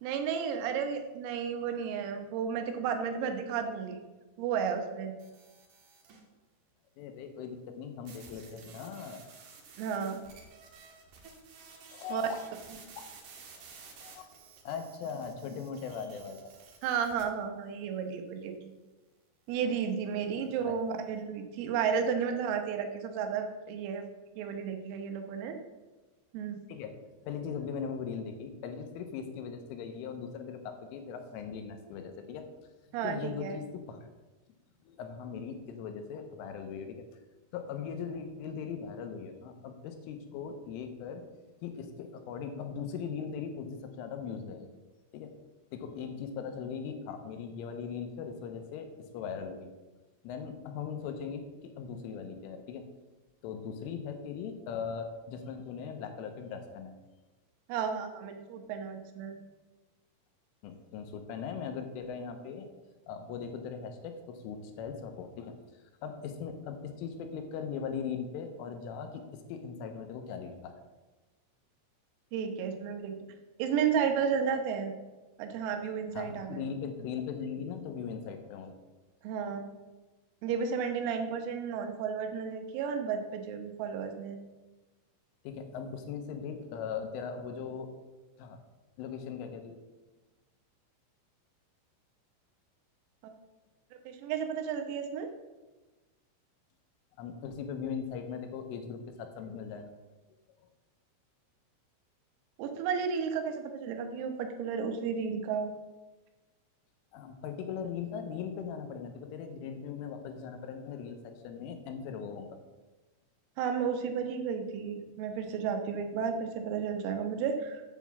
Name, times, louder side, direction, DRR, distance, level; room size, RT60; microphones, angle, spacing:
voice 1, 0.0-4.0 4.4-5.1 9.8-10.2 12.1-12.2 16.8-18.7 19.5-24.1 24.4-25.6 26.3-26.6 32.9-33.6 57.7-59.4 72.3-73.2 73.6-74.9 75.4-76.6 79.2-79.7 80.4-84.4 94.1-95.3 102.6-105.7 113.6-117.8, right 6 dB, 90° right, 5 dB, 3.8 m, -33 dB
sound 1, 5.2-6.3 8.1-17.2, right 5 dB, 75° right, 1.9 m, -53 dB
voice 2, 7.0-9.3 11.9-12.4 12.8-12.9 13.5-14.3 14.6-16.5 20.1-20.3 20.7-20.8 26.7-32.4 33.0-34.1 34.8-37.1 37.5-41.2 41.6-44.7 45.1-45.3 45.7-49.7 50.2-52.8 53.4-56.9 60.6-62.7 63.1-65.5 66.0-69.2 69.5-70.8 76.1-78.8 85.4-87.9 88.4-88.6 89.0-89.8 97.2-99.9 107.1-112.6, left 6 dB, 80° left, 6 dB, 3.2 m, -39 dB
9.2 x 4.6 x 7.2 m, 1.1 s
omnidirectional pair, 5.9 m